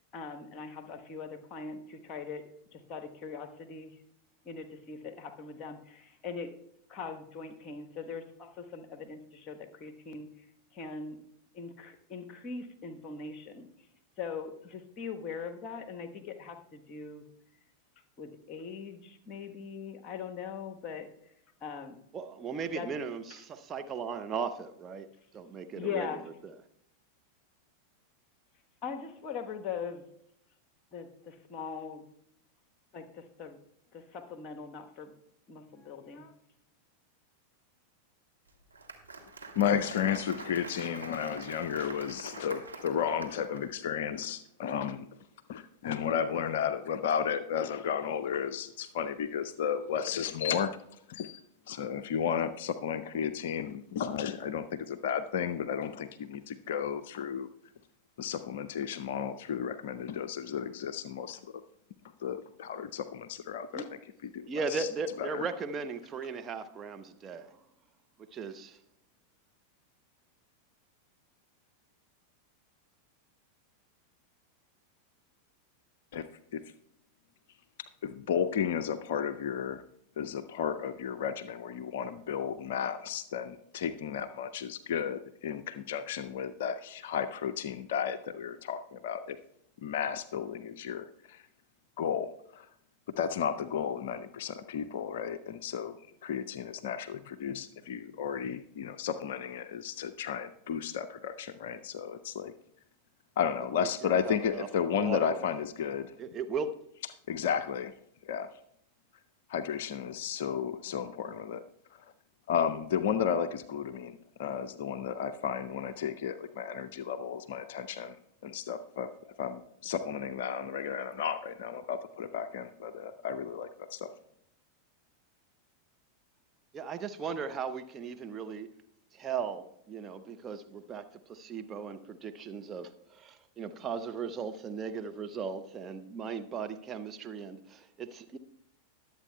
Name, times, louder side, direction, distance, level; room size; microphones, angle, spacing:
voice 1, 0.1-2.4 2.7-4.0 4.4-6.5 6.9-10.5 10.7-11.2 11.5-13.7 14.2-17.2 18.2-21.3 21.6-22.0 22.7-22.9 23.3-23.4 25.8-26.2 28.8-30.0 30.9-32.0 32.9-33.6 33.9-35.1 35.5-36.3, left 6 dB, 30° left, 1.1 m, -41 dB
voice 2, 22.1-25.1 25.3-26.1 26.4-26.5 63.7-63.9 64.5-67.6 68.3-68.8 103.6-105.5 106.2-106.7 126.7-128.7 129.1-138.4, right 5 dB, 25° right, 0.6 m, -37 dB
Applause, 38.5-43.6, right 3 dB, 80° right, 1.2 m, -45 dB
voice 3, 39.6-45.0 45.5-50.7 51.1-51.4 51.7-57.5 58.2-61.4 62.2-63.8 64.3-64.5 76.1-76.3 78.0-79.8 80.2-89.4 89.8-91.1 92.0-92.3 93.2-95.9 96.2-102.5 103.4-106.1 107.3-107.9 108.3-108.5 109.5-111.6 112.5-114.1 114.4-118.1 118.4-119.1 119.4-124.1, left 8 dB, 55° left, 0.4 m, -33 dB
20.5 x 8.1 x 2.2 m
figure-of-eight pair, 90°, 0 cm